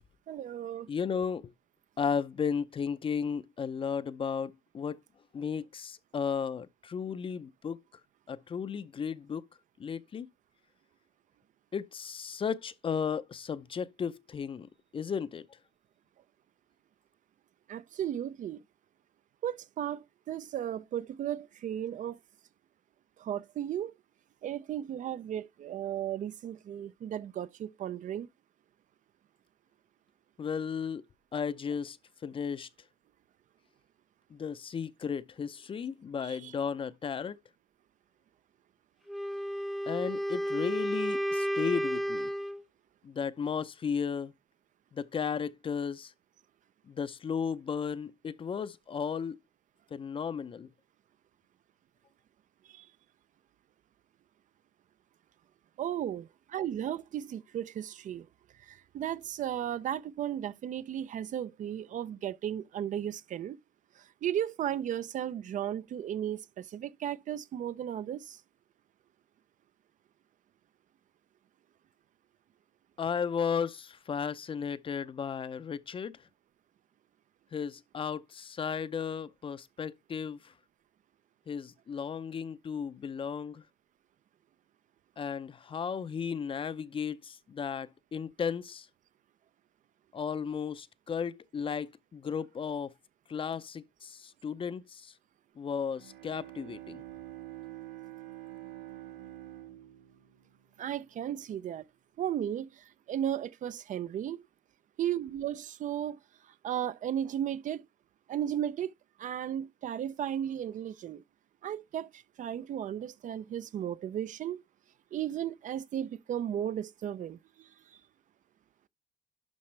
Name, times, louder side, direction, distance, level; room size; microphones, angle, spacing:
voice 1, 0.3-0.9 17.7-18.6 19.4-22.2 23.2-23.9 24.4-28.3 36.2-36.5 52.7-52.9 55.8-58.3 58.7-63.6 64.2-68.4 100.8-101.8 102.2-104.4 105.0-106.2 106.6-107.8 108.3-108.9 109.2-111.2 111.6-114.6 115.1-117.7, right 10 dB, 50° right, 0.5 m, -35 dB
voice 2, 0.9-1.5 2.0-5.0 5.3-7.8 8.3-9.4 9.8-10.3 11.7-15.5 30.4-31.0 31.3-32.0 32.2-32.7 34.3-37.4 39.9-42.3 43.0-44.3 44.9-46.1 46.9-49.4 49.9-50.7 73.0-76.1 77.5-80.5 81.5-83.6 85.2-88.9 90.1-92.9 93.3-95.1 95.6-97.0, left 6 dB, 30° left, 0.5 m, -34 dB
Wind instrument woodwind instrument, 39.1-42.6, equal, ahead, 0.7 m, -32 dB
Bowed string instrument, 95.8-101.4, right 15 dB, 90° right, 2.6 m, -47 dB
11.5 x 4.3 x 3.2 m
cardioid pair, 110°, 17 cm